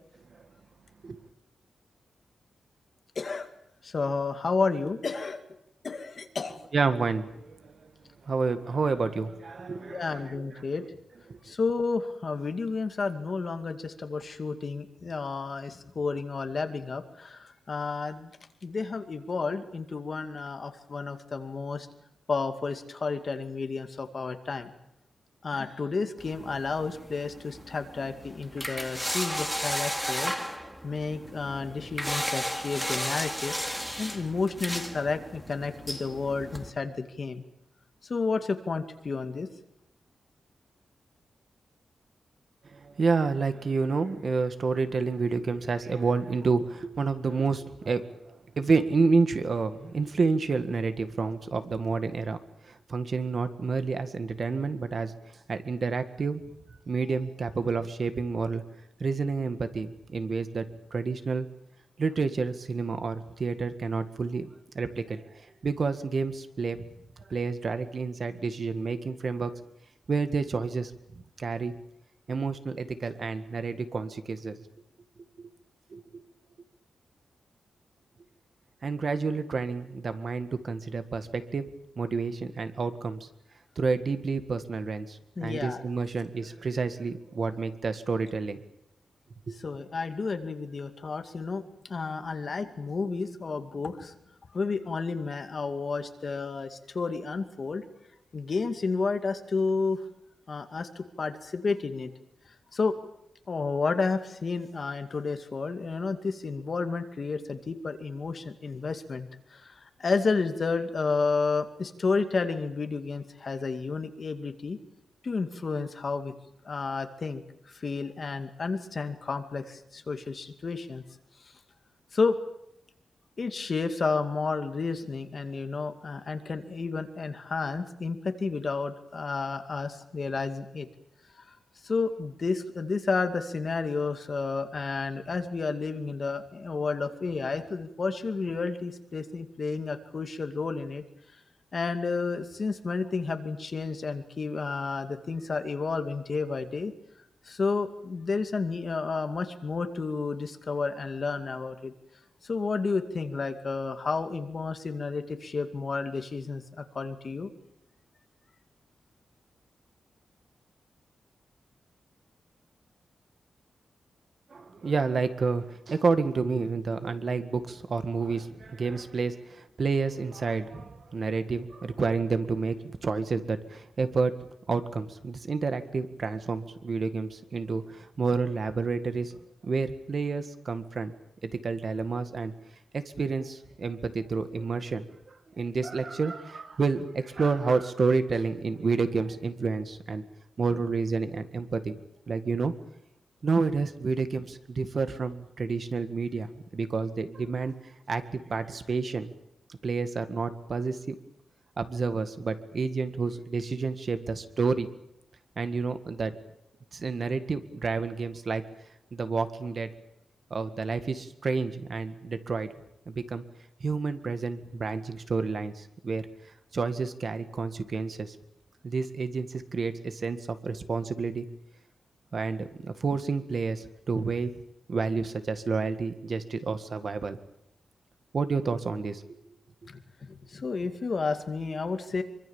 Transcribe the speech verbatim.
So, how are you? Yeah, I'm fine. How how about you? Yeah, I'm doing great. So, uh, video games are no longer just about shooting, uh, scoring, or leveling up. Uh, they have evolved into one uh, of one of the most powerful storytelling mediums of our time. Uh, today's game allows players to step directly into the shoes of characters, make uh, decisions that shape the narrative, and emotionally select, connect with the world inside the game. So, what's your point of view on this? Yeah, like you know, uh, storytelling video games has evolved into one of the most uh, effi- in- in- uh, influential narrative forms of the modern era, functioning not merely as entertainment but as an interactive medium capable of shaping moral reasoning and empathy in ways that traditional literature, cinema, or theater cannot fully replicate. Because games play players directly inside decision-making frameworks where their choices carry emotional, ethical, and narrative consequences, and gradually training the mind to consider perspective, motivation, and outcomes through a deeply personal lens. And this Yeah, immersion is precisely what makes the storytelling. so I do agree with your thoughts. You know, uh, unlike movies or books where we only ma- uh, watch the story unfold, games invite us to uh, us to participate in it. So, uh, what I have seen uh, in today's world, you know, this involvement creates a deeper emotional investment. As a result, uh, storytelling in video games has a unique ability to influence how we uh, think, feel, and understand complex social situations. So it shapes our moral reasoning, and you know, uh, and can even enhance empathy without uh, us realizing it. So this these are the scenarios, uh, and as we are living in the world of A I, so virtual reality is playing playing a crucial role in it. And uh, since many things have been changed and keep, uh, the things are evolving day by day, so there is a ne- uh, uh, much more to discover and learn about it. So what do you think? Like uh, how immersive narrative shape moral decisions according to you? Yeah, like uh, according to me, the unlike books or movies, games plays players inside narrative, requiring them to make choices that effort outcomes. This interactive transforms video games into moral laboratories where players confront ethical dilemmas and experience empathy through immersion. In this lecture, we'll explore how storytelling in video games influence and moral reasoning and empathy. Like you know, nowadays, video games differ from traditional media because they demand active participation. Players are not passive observers but agents whose decisions shape the story. And you know that it's a narrative driven games like The Walking Dead, of The Life is Strange, and Detroit become human present branching storylines where choices carry consequences. This agency creates a sense of responsibility and forcing players to weigh values such as loyalty, justice, or survival. What are your thoughts on this? So if you ask me, I would say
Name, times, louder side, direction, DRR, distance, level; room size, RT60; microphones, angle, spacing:
voice 1, 3.2-3.5 3.8-5.4 5.8-6.6 9.9-10.8 11.4-18.3 18.6-21.9 22.3-24.7 25.4-30.3 30.8-33.5 34.0-37.4 38.0-39.5 85.4-85.8 89.5-94.1 94.5-97.8 98.3-100.1 100.5-102.1 102.7-102.9 103.5-114.8 115.2-116.3 116.6-121.0 122.1-122.4 123.4-130.9 131.5-131.6 131.8-141.0 141.7-146.9 147.4-151.9 152.4-157.5 229.9-232.2, left 4 dB, 40° left, 7 dB, 2.3 m, -31 dB
voice 2, 6.7-7.9 8.2-10.5 11.3-11.4 42.6-48.1 48.6-52.4 52.6-55.1 55.5-56.4 56.9-58.6 59.0-61.5 62.0-64.5 64.8-66.8 67.2-69.5 70.1-71.7 72.3-74.6 75.4-75.5 75.9-76.2 78.8-81.7 82.0-83.3 83.8-88.6 89.5-89.6 164.5-174.3 174.7-179.4 179.6-181.1 181.4-182.5 182.9-190.2 190.6-192.0 192.3-192.7 193.4-197.7 198.1-199.3 199.8-201.1 201.8-204.9 205.6-206.3 206.9-208.6 209.1-209.9 210.5-212.7 213.1-213.4 213.8-216.2 216.7-218.4 218.8-221.5 222.3-224.5 224.9-227.4 228.3-229.2, right 4 dB, 45° right, 10 dB, 1.8 m, -29 dB
sound 1, 26.2-36.7, equal, ahead, 2.4 m, -34 dB
25.5 x 24.5 x 7.3 m, 0.78 s
wide cardioid pair, 150°, 0 cm